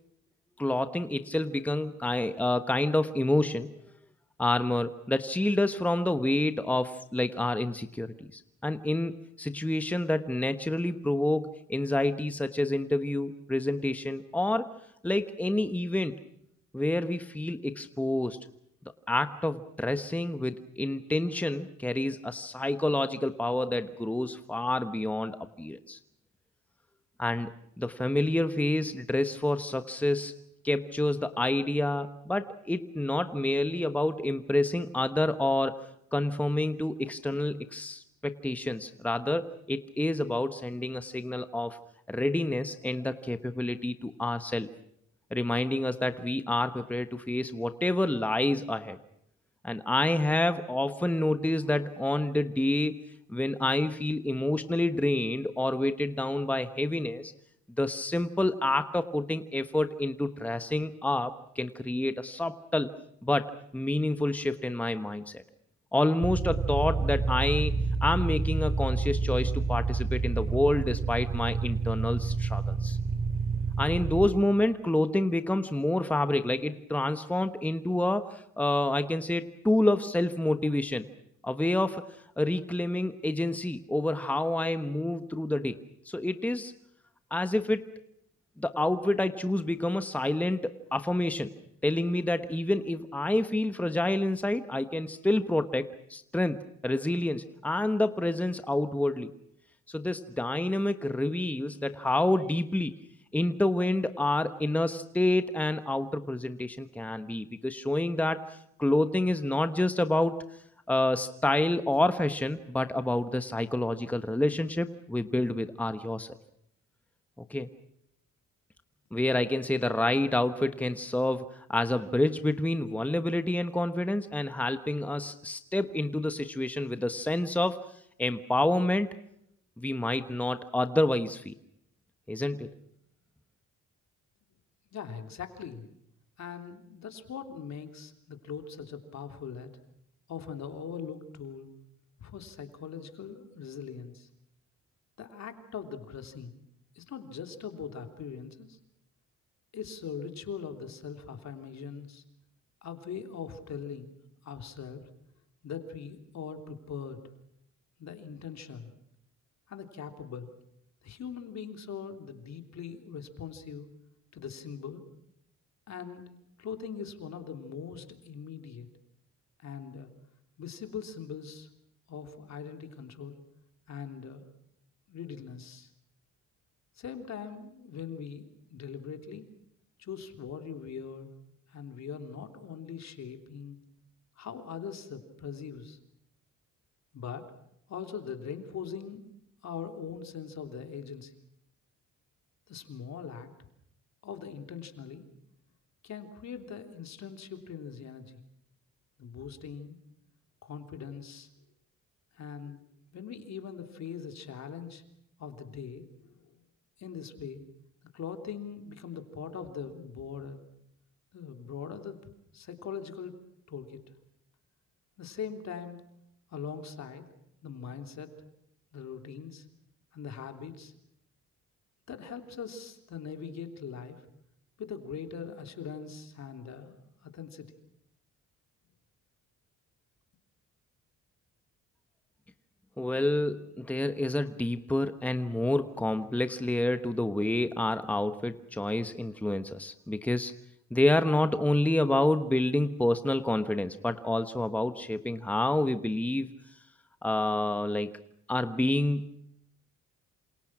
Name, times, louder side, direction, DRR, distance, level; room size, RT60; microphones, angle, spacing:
voice 1, 0.6-3.7 4.4-9.1 9.4-14.7 15.0-16.2 16.7-18.4 19.1-26.0 27.2-27.5 27.8-30.4 30.6-35.8 36.1-41.8 42.1-44.7 45.3-49.0 49.6-53.0 53.3-57.3 57.8-62.9 63.2-65.4 65.9-73.0 73.8-81.0 81.4-82.1 82.4-85.8 86.0-86.7 87.3-87.9 88.6-91.5 91.8-99.3 99.9-102.9 103.3-110.4 110.9-116.3 117.5-117.7 119.1-127.8 128.2-129.1 129.8-131.5 132.3-132.7 233.0-240.5 240.9-246.5 247.2-248.1 248.5-249.3, left 1 dB, 5° left, 10 dB, 1.2 m, -28 dB
sound 1, 66.2-74.3, right 4 dB, 30° right, 4.0 m, -29 dB
voice 2, 134.9-135.9 136.4-139.7 140.3-141.7 142.2-144.3 145.2-146.5 147.0-148.8 149.7-152.2 152.8-154.1 154.4-155.1 155.6-157.2 158.0-158.9 159.7-160.5 161.0-163.9 164.3-165.0 165.9-166.3 166.6-168.9 169.6-170.1 170.6-171.7 172.1-173.4 173.9-174.4 175.1-175.9 177.0-179.5 180.0-181.3 181.7-183.8 184.4-186.0 187.1-187.5 187.9-189.2 189.6-191.3 192.7-193.5 194.2-195.2 196.0-198.4 199.2-200.0 200.6-201.5 202.3-202.8 203.1-205.0 205.4-206.6 207.0-207.6 208.1-210.6 211.3-212.2 212.5-213.4 213.7-214.0 215.2-216.0 216.5-217.3 217.6-218.3 218.9-219.7 220.1-220.9 222.1-224.2 224.8-227.8, left 7 dB, 60° left, 6 dB, 3.3 m, -41 dB
28.0 x 27.0 x 6.2 m, 0.74 s
cardioid pair, 90°, 30 cm